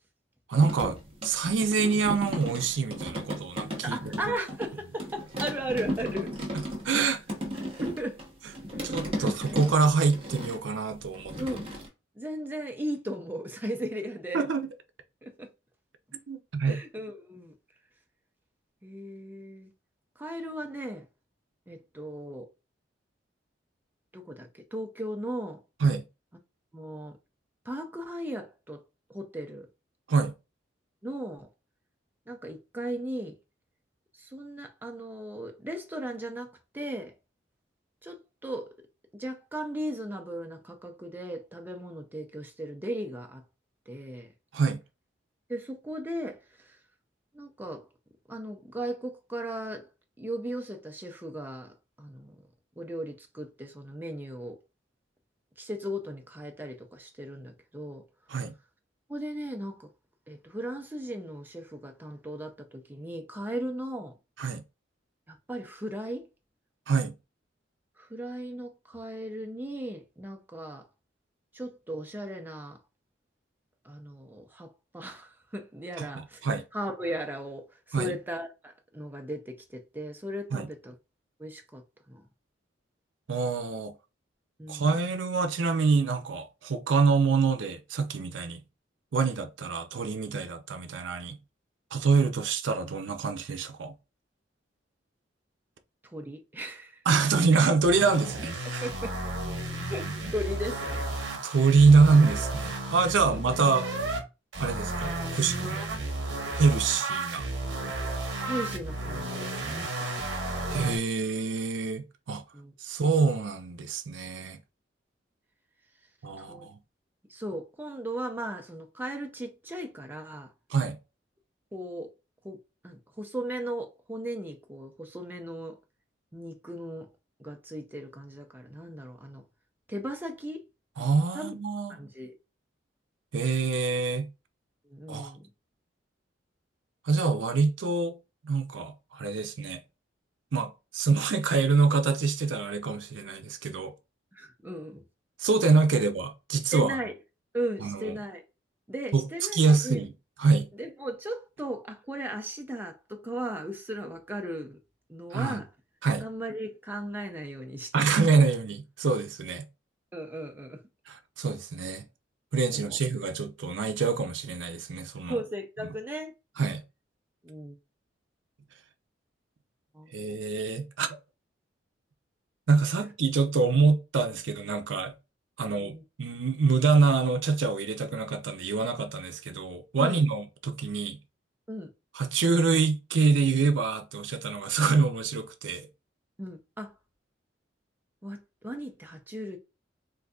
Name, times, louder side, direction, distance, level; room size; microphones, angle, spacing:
voice 1, 0.5-4.0 4.3-4.4 6.8-7.2 8.8-11.4 14.3-14.6 16.3-16.8 25.8-26.0 30.1-30.3 44.5-44.8 58.3-58.5 64.4-64.6 66.9-67.1 76.0-76.1 76.4-76.6 77.9-78.1 80.5-80.7 83.3-83.9 84.7-88.6 89.1-91.4 91.9-93.9 97.1-98.8 101.2-103.9 104.6-105.9 106.6-107.5 110.7-112.4 112.8-114.6 116.2-116.7 120.7-121.0 131.0-132.0 133.3-134.3 135.1-135.3 137.1-138.1 138.4-139.8 140.5-143.9 145.4-146.9 147.8-148.1 149.1-149.2 149.5-150.1 150.4-150.7 155.3-155.6 156.0-156.2 157.9-159.6 161.1-162.0 162.5-165.4 166.6-166.8 170.1-171.1 172.7-175.1 175.6-181.2 182.2-185.9, right 4 dB, 90° right, 0.5 m, -25 dB
sound 1, 0.6-4.7 5.0-11.9, equal, 30° right, 0.9 m, -35 dB
voice 2, 3.8-6.4 7.5-8.2 8.7-8.9 9.2-9.6 11.4-11.7 12.2-14.4 15.2-15.5 16.6-17.5 18.8-19.7 20.2-21.1 21.7-22.5 24.1-25.6 26.7-27.2 27.7-28.8 29.1-29.7 31.0-31.5 32.3-33.3 34.2-37.1 38.0-38.7 39.1-43.4 43.9-44.3 45.5-46.8 47.3-47.9 48.3-49.9 50.2-52.4 52.8-54.6 55.6-58.0 59.1-59.9 60.3-64.2 65.3-66.3 68.0-70.9 71.5-72.8 73.8-76.5 76.7-80.9 81.4-81.8 82.1-82.2 84.6-84.9 96.1-97.0 98.6-99.1 99.9-101.2 103.2-103.4 108.5-110.1 112.5-112.7 116.4-116.7 117.3-120.5 121.7-122.1 122.4-122.6 122.8-125.8 126.3-127.1 127.4-129.4 129.9-130.6 131.3-131.6 131.9-132.3 134.9-135.5 144.3-145.0 146.7-147.1 147.5-148.4 148.9-150.0 150.8-154.8 155.1-155.7 156.2-158.1 160.1-160.8 162.7-163.0 165.3-166.3 167.4-167.8 169.9-170.2 175.8-176.0 180.0-180.2 181.7-181.9 186.4-186.9 188.2-189.6, right 1 dB, 10° right, 0.5 m, -37 dB
Bass an Synth, 97.8-104.2 104.5-111.0, right 2 dB, 70° right, 0.9 m, -33 dB
3.8 x 2.6 x 2.3 m
head